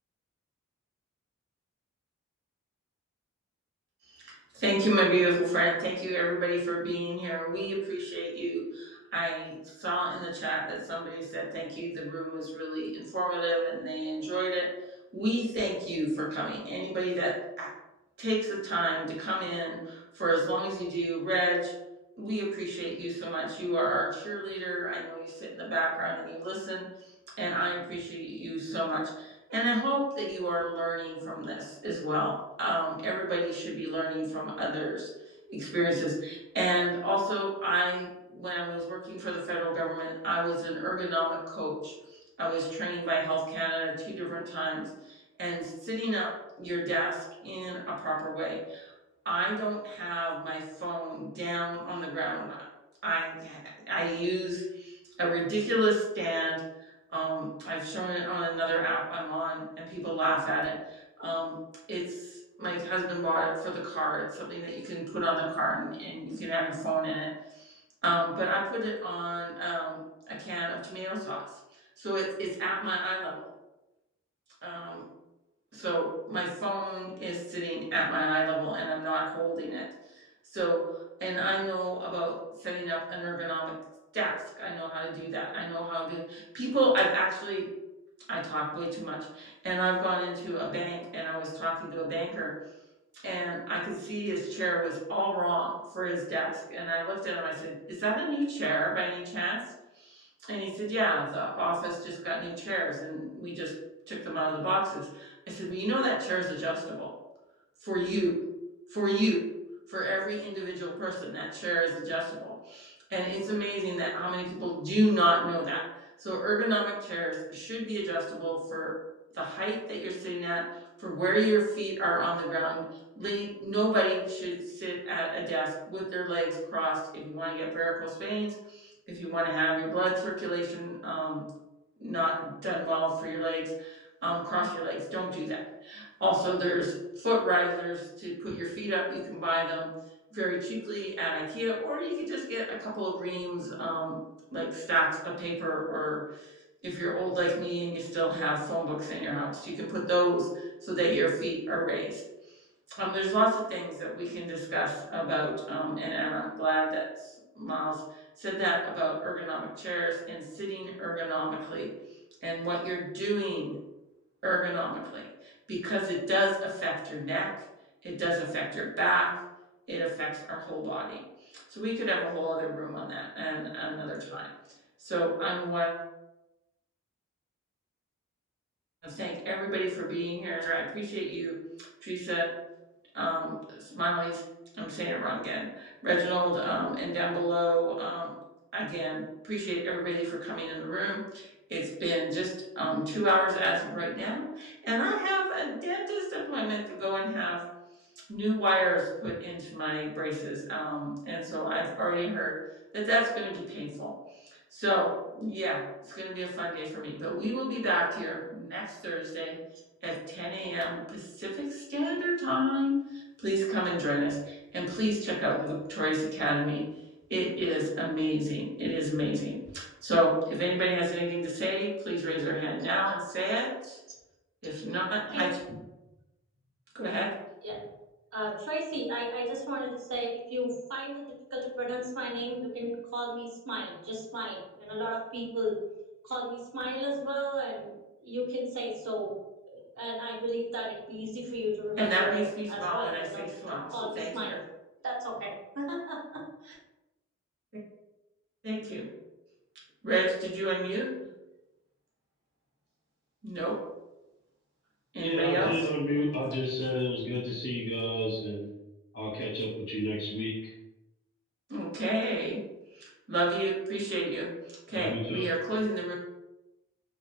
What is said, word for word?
Thank you, my beautiful friend. Thank you, everybody, for being here. We appreciate you. I saw in the chat that somebody said thank you. The room was really informative and they enjoyed it. We thank you for coming. Anybody that a- takes the time to come in for as long as you do, Reg, we appreciate you so much. You are our cheerleader. I know you sit in the background and you listen, and I appreciate you so much. And I hope that you are learning from this as well. Um, everybody should be learning from others' experiences. And also, I, when I was working for the federal government, I was an ergonomic coach. I was trained by Health Canada two different times, and sitting up your desk in a proper way. I don't have my phone down on the ground. I I use a ridiculous stand. Um, I've shown it on another app I'm on, and people laugh at it. Um, it's my husband bought it for the car. It's something that you can put on the car, and, and you can have your phone in it. Um, but I put it on um, a can of tomato sauce, so it's it's at my eye level. Um, so my phone is sitting at my eye level and I'm not holding it. So, and I know about setting up an ergonomic desk. I know how to do that. I know how to people I've actually I talk way too much, and I've gone into a bank and I was talking to a banker, and I could see his chair was all wrong for his desk, and I looked at him, I said, "Is that a new chair by any chance?" And he said, "Yeah, the office just got new chairs and we just took them out of the boxes." I said, "Well, you know that chair is adjustable for you, for you, for every individual person. That chair is adjustable." And it's amazing that how many people do not know that. So ergonomic chairs should be adjustable for the height that you're sitting at, for where your feet are on the ground. Lay, nobody should sit at a desk with their legs crossed. If you want to get varicose veins, if you want to have your blood circulation um, not done well for your legs, um, cross your legs. Don't do that. Also, there's foot risers to put your feet up. You can buy them very cheaply at IKEA, or you could just get a couple of reams, um, like stacks of paper, or if you're old like me and you still have phone books in your house, you can put those so that your feet are raised. Um, there's lots of things that we can discuss about, um, and, and I'm glad that Miles said that about ergonomic chairs and sitting ergonomically and what you're doing ergonomically, because it does affect your neck, it does affect your back, it affects our whole body. So we could have a whole other room on that and another time. So I'm one to thank everybody for being here. I appreciate you, Teresa, um, Smileys, I'm saying it wrong again, Reginald, um, and down below, um, again, appreciate everybody for coming in the room. It's been just um, two hours as of right now, and I have a dentist appointment to go and have new wires put into my braces, um, and so I've already heard that that's going to be painful. So yeah, it's going to be a fun day for me, but we will be back here next Thursday at ten a.m. Pacific Standard Time. Please come and join us, and please check out the Victorious Academy. It is amazing. It is amazing. So if anybody has anything to say, please raise your hand now and say it. If not, I, go ahead. Yeah. Uh, Tracy, I, I just wanted to say, if you find it difficult to pronounce my name, you can call me Smile, just Smile. And a lot of people call me Smile as well, and you can say so. And I believe that it'll be easy for you to remember. And that makes me smile well, when I say smile. So thank Smile. you. That's okay. Thank you. Reg, did you unmute? Nope. Anybody yeah, I else? did unmute. I just said it was good to see you guys, and I'll catch up with you next week. Okay. Love you. Appreciate you. Okay. You we are closing the room.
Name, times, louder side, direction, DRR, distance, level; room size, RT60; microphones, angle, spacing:
voice 1, 4.1-14.7 15.1-17.7 18.2-21.7 22.2-26.9 27.4-35.1 35.5-46.3 46.6-48.9 49.2-52.7 53.0-53.6 53.9-56.6 57.1-61.5 61.9-67.3 67.5-70.0 70.3-71.4 72.0-73.4 74.6-75.0 75.7-79.8 80.2-80.3 80.5-83.7 84.1-87.7 88.3-92.5 93.2-99.6 100.0-103.7 104.1-107.1 107.8-108.3 108.9-109.4 109.9-118.9 119.3-120.6 121.0-122.8 123.2-131.4 132.0-139.9 140.3-144.2 144.5-146.5 146.8-152.2 153.0-161.9 162.4-163.8 164.4-167.5 168.0-169.3 169.9-171.2 171.5-174.5 175.0-175.9 179.0-182.5 183.1-184.4 184.8-188.3 188.7-197.6 198.3-202.6 202.9-204.1 204.4-205.8 206.1-209.6 210.0-216.9 217.3-224.0 224.6-225.6 226.9-227.3 242.0-244.3 248.6-249.0 250.0-251.1 253.4-253.8 255.1-255.8 261.7-262.6 263.0-266.2, right 1 dB, 50° right, -4 dB, 0.8 m, -31 dB
voice 2, 228.3-231.2 231.5-235.8 236.2-237.9 238.2-239.3 239.6-244.6 245.0-246.8, right 1 dB, 85° right, -2 dB, 0.7 m, -34 dB
voice 3, 255.2-258.7 259.1-260.7 264.9-265.5, equal, 50° left, -5 dB, 0.7 m, -32 dB
2.3 x 2.1 x 2.8 m, 0.94 s
head